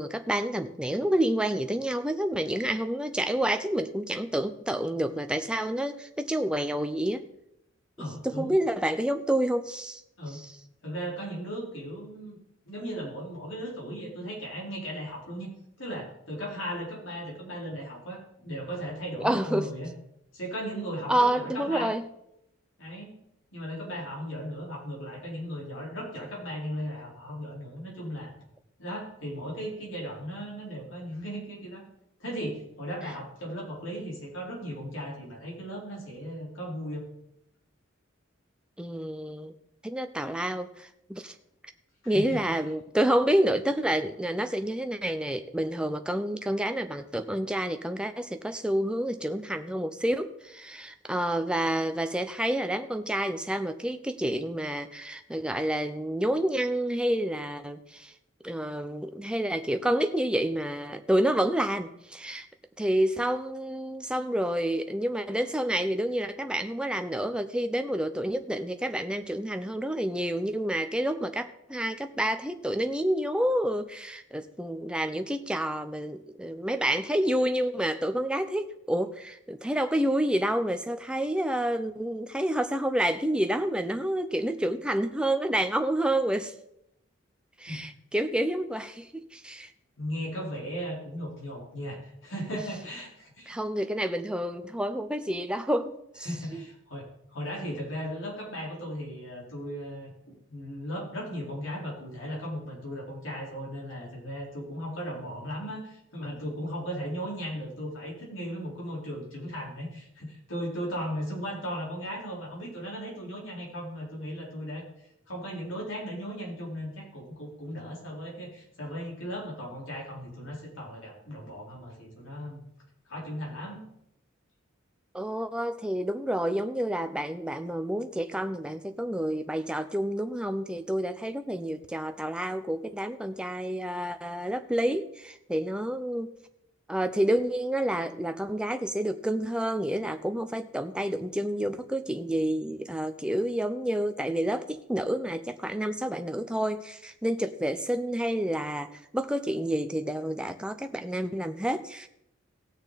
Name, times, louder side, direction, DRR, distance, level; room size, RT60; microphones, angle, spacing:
voice 1, 0.0-7.2 8.2-10.0 19.2-19.7 21.1-22.0 38.8-39.5 39.8-41.3 42.1-58.1 58.4-62.5 62.8-86.5 87.6-89.7 93.5-96.3 96.5-96.6 125.1-136.3 136.9-152.1, right 1 dB, 5° right, 8 dB, 0.6 m, -29 dB
voice 2, 8.0-8.5 10.2-10.4 10.8-12.4 12.6-15.5 15.8-19.9 20.3-21.9 22.8-23.1 23.5-28.3 28.8-31.8 32.2-37.0 42.0-42.4 87.7-87.8 90.0-93.5 96.2-114.8 115.3-122.6 123.1-123.8, equal, 75° left, -3 dB, 4.2 m, -37 dB
18.0 x 6.5 x 4.1 m, 0.78 s
head